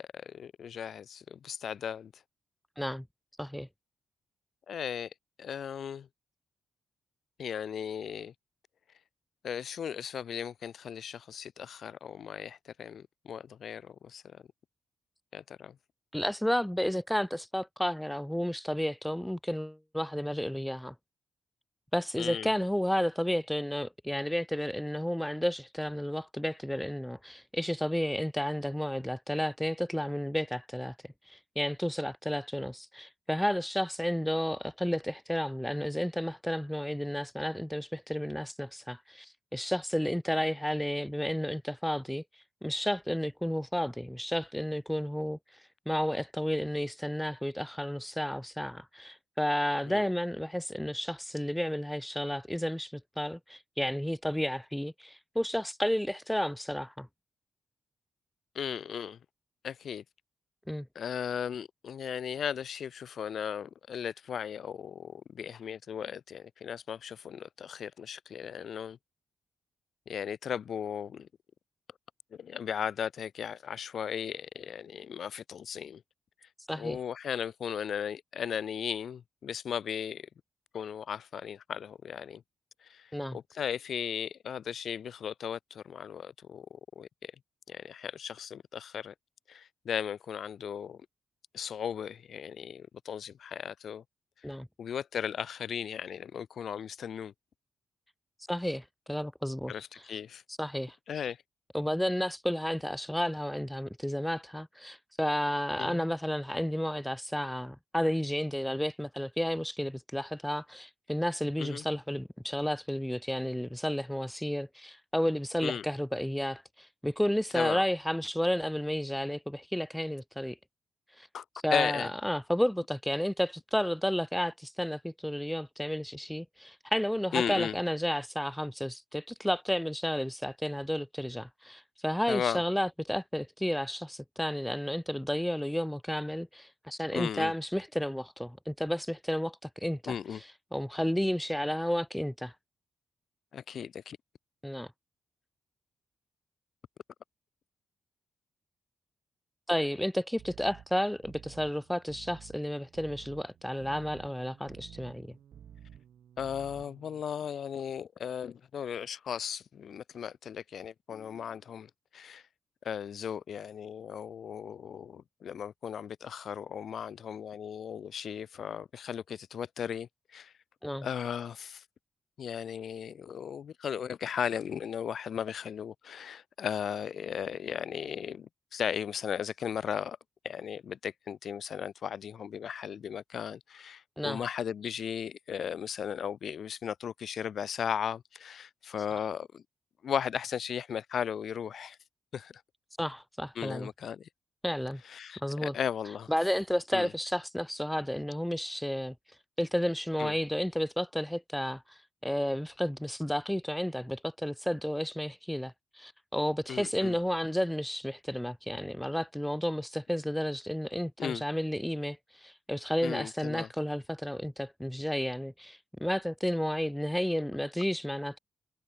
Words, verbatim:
جاهز باستعداد. نعم، صحيح. إيه. آمم، يعني آآ شو الأسباب اللي ممكن تخلّي الشخص يتأخّر أو ما يحترم وقت غيره مثلًا، يا ترى؟ الأسباب إذا كانت أسباب قاهرة وهو مش طبيعته ممكن الواحد يمرّق له إياها، بس إذا إمم. كان هو هذا طبيعته إنه يعني بيعتبر إنه هو ما عندوش احترام للوقت، بيعتبر إنه إشي طبيعي أنت عندك موعد على الثلاثة تطلع من البيت على الثلاثة، يعني توصل على الثلاثة ونص، فهذا الشخص عنده قلة احترام، لإنه إذا أنت ما احترمت مواعيد الناس معناته أنت مش محترم الناس نفسها. الشخص اللي أنت رايح عليه بما إنه أنت فاضي، مش شرط إنه يكون هو فاضي، مش شرط إنه يكون هو معه وقت طويل إنه يستناك ويتأخر نص ساعة أو ساعة. إمم. فدايما بحس إنه الشخص اللي بيعمل هاي الشغلات إذا مش مضطر، يعني هي طبيعة فيه، هو شخص قليل الاحترام الصراحة. إمم. إمم. أكيد. إمم. آمم، يعني هذا الشيء باشوفه أنا قلة وعي أو بأهمية الوقت، يعني في ناس ما بيشوفوا إنه التأخير مشكلة لإنه يعني اتربوا بعادات هيك ع عشوائية، يعني ما في تنظيم، صحيح. وأحيانًا بيكونوا أنا أنانيين بس ما بيكونوا عارفانين حالهم يعني، نعم. وبتلاقي في هذا الشيء بيخلق توتر مع الوقت وهيك، يعني أحيانًا الشخص اللي متأخر دايمًا يكون عنده صعوبة يعني بتنظيم حياته، نعم. وبيوتر الآخرين يعني لمّا يكونوا عم يستنوه. صحيح كلامك مزبوط. عرفت كيف؟ صحيح. إيه. وبعدين الناس كلها عندها أشغالها وعندها التزاماتها، إمم. فأنا مثلا عندي موعد على الساعة هذا يجي عندي للبيت مثلا، في هاي مشكلة بتلاحظها في الناس اللي بيجوا اهم. بيصلحوا الب- شغلات في البيوت، يعني اللي بيصلح مواسير أو اللي بيصلح إمم. كهربائيات، بيكون لسه تمام. رايح على مشوارين قبل ما يجي عليك وبحكي لك هيني بالطريق. ف إيه. إيه. آه فبربطك، يعني أنت بتضطر تضلك قاعد تستنى فيه طول اليوم بتعملش إشي، حتى لو إنه إمم. حكى لك إمم. أنا جاي على الساعة خمسة وستة بتطلع بتعمل شغلة بالساعتين هدول وبترجع. فهاي تمام. الشغلات بتأثر كتير على الشخص التاني لأنه أنت بتضيع له يومه كامل عشان إمم. أنت إمم. مش محترم وقته، أنت بس محترم وقتك أنت إمم. إمم. ومخليه يمشي على هواك أنت. أكيد. أكيد. نعم. طيب أنت كيف تتأثر بتصرفات الشخص اللي ما بيحترمش الوقت على العمل أو العلاقات الاجتماعية؟ آه والله يعني آآ هذول الأشخاص مثل ما قُلت لك يعني بيكونوا ما عندهم آآ ذوق يعني، أو لمّا بيكونوا عم بيتأخروا أو ما عندهم يعني أي شيء فبيخلّوكِ تتوتري. نعم. آه يعني وبيخلقوا هيك حالة من إنه الواحد ما بيخلّوه آآ يعني بتلاقي مثلًا إذا كل مرّة يعني بدِّك أنتِ مثلًا توعديهم بمحل بمكان نعم. وما حدا بييجي آآ مثلًا أو بي بس بينطروكِ شي ربع ساعة، صح. فالواحد أحسن شي يحمل حاله ويروح صح، صح من كلامك. المكان. فعلًا، مضبوط. إيه والله. بعدين أنت بس تعرف إمم. الشخص نفسه هذا إنه هو مش بيلتزمش إمم. بمواعيده، أنت بتبطّل حتى آآ بيفقد مصداقيته عندك، بتبطّل تصدقه إيش ما يحكي لك، إمم. وبتحس إنه إمم. هو عن جد مش محترمك، يعني مرات الموضوع مستفز لدرجة إنه أنت مش إمم. عامل لي قيمة، بتخلّيني إمم. أستناك تمام. كل هالفترة وأنت مش جاي، يعني ما تعطيني مواعيد نهائيًا، ما تجيش معناته.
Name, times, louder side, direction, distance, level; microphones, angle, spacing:
voice 1, 0.0-2.1 4.7-5.1 5.4-6.1 7.4-8.3 9.4-14.4 15.3-15.8 22.2-22.5 49.9-50.0 58.5-59.2 59.6-60.0 60.9-69.0 70.1-71.3 72.3-76.0 76.7-80.3 80.7-82.4 82.8-87.3 87.7-89.1 89.5-91.1 91.5-94.0 94.8-97.3 99.7-100.4 101.1-101.4 105.8-106.0 111.6-111.8 115.6-115.8 117.5-117.8 121.3-121.4 121.7-122.1 127.3-127.8 132.3-132.6 137.1-137.5 140.1-140.4 143.5-144.2 156.4-162.4 162.8-170.5 171.0-171.8 172.4-180.2 180.4-189.6 190.0-192.0 192.3-192.6 193.5-194.3 195.0-196.3 196.9-197.1 200.2-200.3 206.7-207.2 211.2-211.4 213.0-213.7, left 8 dB, 65° left, 1.1 m, -36 dB
voice 2, 16.1-20.9 21.9-30.9 31.3-42.2 42.6-45.4 45.9-57.1 60.7-60.9 76.7-77.0 83.1-83.4 94.4-94.7 98.5-99.7 100.6-101.0 101.7-120.6 121.2-121.3 121.6-140.1 140.7-142.5 144.6-144.9 149.7-155.4 170.8-171.1 184.2-184.4 193.0-193.9 194.6-195.0 195.4-195.7 196.3-199.1 199.6-218.4, equal, 5° left, 0.5 m, -32 dB
sound 1, 150.4-157.2, right 9 dB, 80° right, 3.2 m, -52 dB
wide cardioid pair, 140°, 0 cm